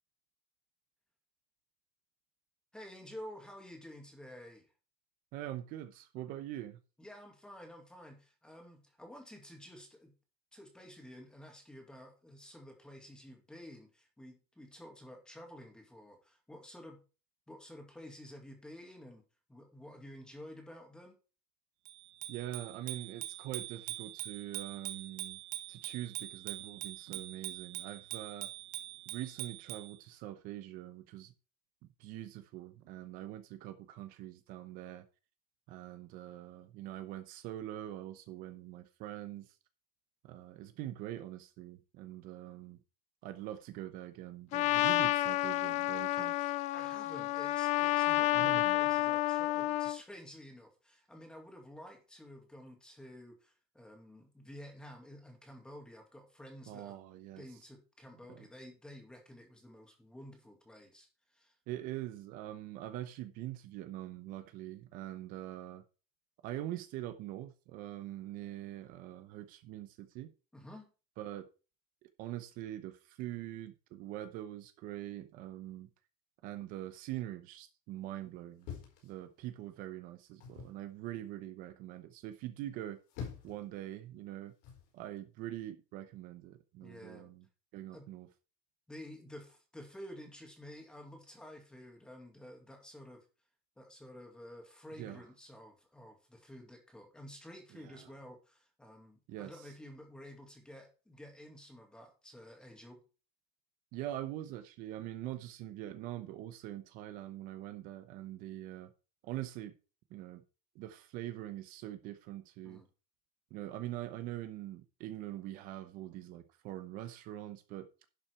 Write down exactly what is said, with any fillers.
Hey Angel, how are you doing today? Hey, I'm good. What about you? Yeah, I'm fine. I'm fine. Um, I wanted to just uh, touch base with you and, and ask you about uh, some of the places you've been. We we talked about traveling before. What sort of what sort of places have you been, and wh what have you enjoyed about them? Yeah, I mean, it's quite difficult to um to choose because they've all been so amazing. I've uh recently traveled to South Asia, which was beautiful, and I went to a couple countries down there, and uh you know, I went solo, I also went with my friends. Uh it's been great, honestly, and um I'd love to go there again. But have you been to South Asia by any chance? I haven't. It's it's not one of the places I've traveled to, strangely enough. I mean, I would have liked to have gone to um, Vietnam i- and Cambodia. I've got friends that have Oh, been yes. to Cambodia. Yeah. They they reckon it was the most wonderful place. It is. Um, I've actually been to Vietnam, luckily, and uh, I only stayed up north, um, near uh, Ho Chi Minh City. Hmm. But honestly, the food, the weather was great, um, and the scenery was just mind-blowing. The people were very nice as well, and I really, really recommend it. So if you do go one day, you know, I really recommend it of Yeah. um, going Uh, up north. the the f- the food interests me. I love Thai food and uh, that sort of that sort of uh, Yeah, fragrance of of the food they cook, and street food as yeah, well. Um, I don't know if yes. you were able to get get in some of that, uh, Angel. Yeah, I was actually. I mean, not just in Vietnam, but also in Thailand when I went there. And the uh, honestly, you know, the flavoring is so different to, Mm. you know, I mean, I, I know in England we have all these like foreign restaurants, but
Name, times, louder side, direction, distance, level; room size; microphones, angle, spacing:
voice 1, 2.7-4.7 7.0-10.1 10.5-17.0 17.5-19.2 19.5-21.2 46.2-46.3 46.7-57.0 57.4-61.5 70.5-70.9 86.8-87.3 87.9-88.1 88.9-93.2 93.8-103.0 112.6-112.9, left 1 dB, 5° left, 2.1 m, -51 dB
voice 2, 5.3-6.8 22.3-25.4 25.7-28.5 29.1-31.3 31.8-35.1 35.7-39.6 40.2-42.8 43.2-46.5 48.3-48.8 56.7-57.7 58.4-58.5 61.7-65.8 66.4-70.3 71.2-71.5 72.0-75.9 76.4-78.7 79.0-83.0 83.4-84.5 84.9-87.5 87.7-88.3 95.0-95.3 97.7-98.1 99.3-99.7 103.9-108.9 109.2-109.7 110.1-110.4 110.7-112.8 113.5-117.9, right 13 dB, 50° right, 0.8 m, -43 dB
Bicycle bell, 21.9-29.9, right 15 dB, 70° right, 1.6 m, -43 dB
Trumpet, 44.5-50.0, left 18 dB, 40° left, 0.4 m, -30 dB
sound 1, 78.6-79.7 80.4-80.8 82.8-83.7 84.6-84.9, left 7 dB, 60° left, 4.6 m, -46 dB
11.5 x 6.0 x 4.5 m
cardioid pair, 165°, 19 cm